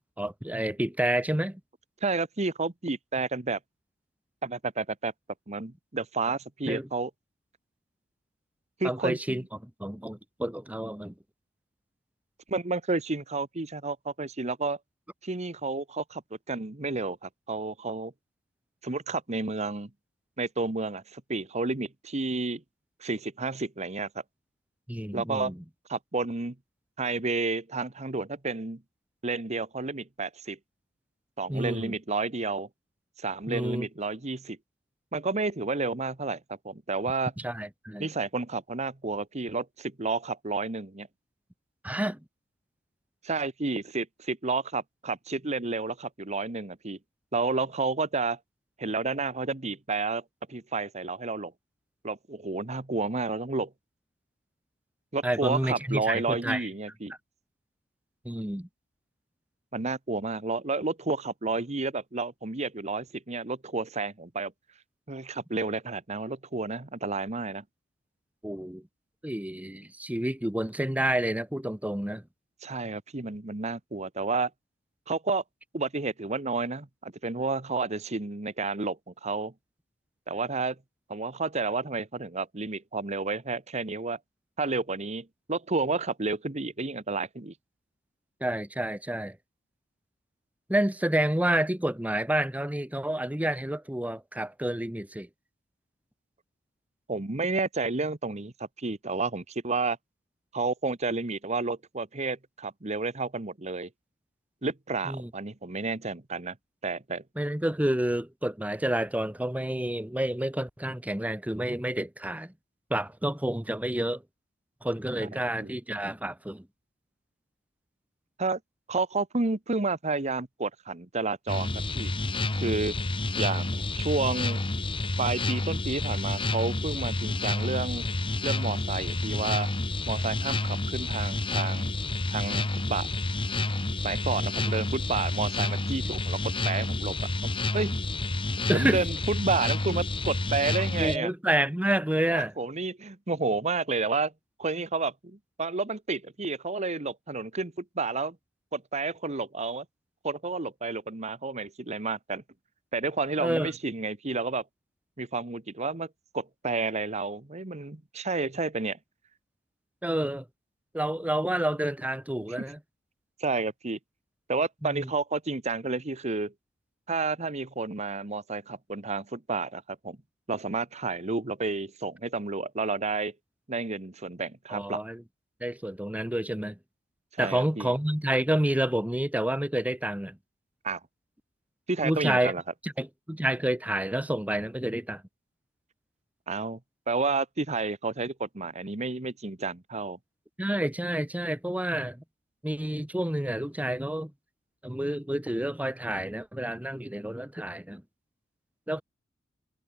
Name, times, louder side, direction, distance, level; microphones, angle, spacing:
voice 1, 0.2-1.6 6.7-6.9 8.8-11.1 24.9-25.6 31.5-31.9 33.5-33.9 37.4-38.1 41.8-42.2 55.2-56.7 58.2-58.7 68.4-68.8 69.2-72.2 88.4-89.4 90.7-95.3 105.0-105.3 107.4-112.5 112.9-114.2 114.8-116.7 138.7-139.0 141.0-142.5 153.4-153.7 160.0-160.4 160.9-162.8 164.8-165.1 174.7-175.2 175.6-176.8 177.4-180.4 182.0-182.5 182.8-185.2 190.6-192.2 192.6-194.3 194.8-198.0 198.9-199.0, right 1 dB, 10° right, 1.2 m, -29 dB
voice 2, 2.0-3.6 4.4-5.1 5.5-7.1 8.8-9.5 12.5-14.8 15.2-16.2 16.5-18.1 18.8-19.9 20.4-22.6 23.0-24.1 25.1-25.5 25.9-26.5 27.0-28.8 29.2-30.6 31.4-32.7 33.2-34.6 35.1-36.4 36.6-37.3 38.0-41.1 43.2-47.0 47.3-48.4 48.8-50.2 50.5-51.5 52.0-53.7 55.1-57.1 59.7-64.5 65.1-67.6 72.6-74.5 75.1-75.4 75.7-79.5 80.3-80.8 81.1-84.2 84.6-87.5 97.1-100.0 100.5-103.9 104.6-106.5 106.8-107.2 115.2-115.3 115.6-115.7 118.4-118.6 118.9-122.1 122.5-122.9 123.4-124.6 125.2-128.0 128.4-129.7 130.1-131.9 132.3-133.1 134.0-137.2 137.7-137.9 138.7-141.3 142.6-144.3 144.6-148.4 148.7-149.8 150.2-152.4 152.9-154.6 155.2-156.1 156.3-159.0 163.4-164.0 164.5-166.5 167.1-170.2 170.5-173.3 173.7-175.0 177.3-177.9 180.8-181.0 181.9-182.6 186.5-186.8 187.1-190.2, right 3 dB, 35° right, 1.2 m, -30 dB
sound 1, 121.5-141.2, left 2 dB, 25° left, 1.7 m, -29 dB
head